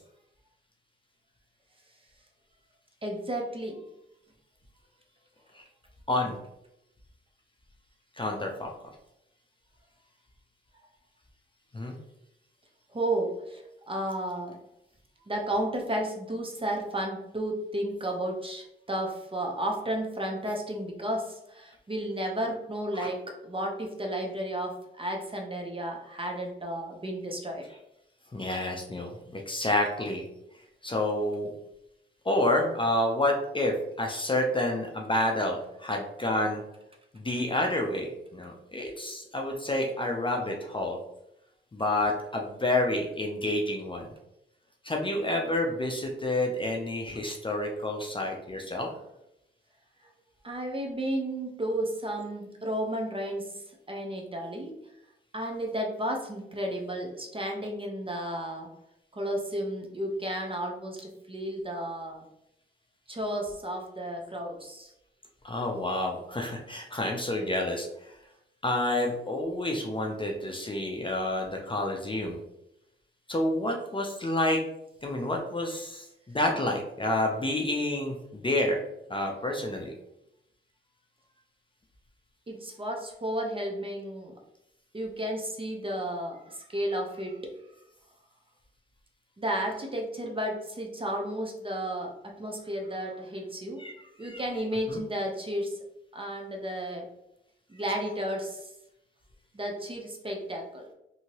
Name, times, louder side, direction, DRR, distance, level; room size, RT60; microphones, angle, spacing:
voice 1, 3.0-3.8 12.9-14.6 15.3-27.6 50.4-53.6 53.9-54.8 55.3-58.7 59.2-62.2 63.1-64.9 82.5-84.3 84.9-87.5 89.4-93.8 94.2-95.8 96.1-97.1 97.7-98.6 99.5-100.9, right 1 dB, 25° right, 1 dB, 0.6 m, -33 dB
voice 2, 8.2-8.7 11.7-12.0 22.9-23.1 28.3-30.2 30.8-31.5 32.2-36.6 37.1-41.0 41.7-44.1 44.8-48.9 65.4-68.1 68.6-72.4 73.3-74.6 75.0-78.8 79.1-79.9 93.8-93.9 94.2-94.4 94.9-95.0, left 1 dB, 25° left, 1 dB, 0.5 m, -29 dB
2.8 x 2.7 x 2.8 m, 0.83 s
cardioid pair, 75°, 21 cm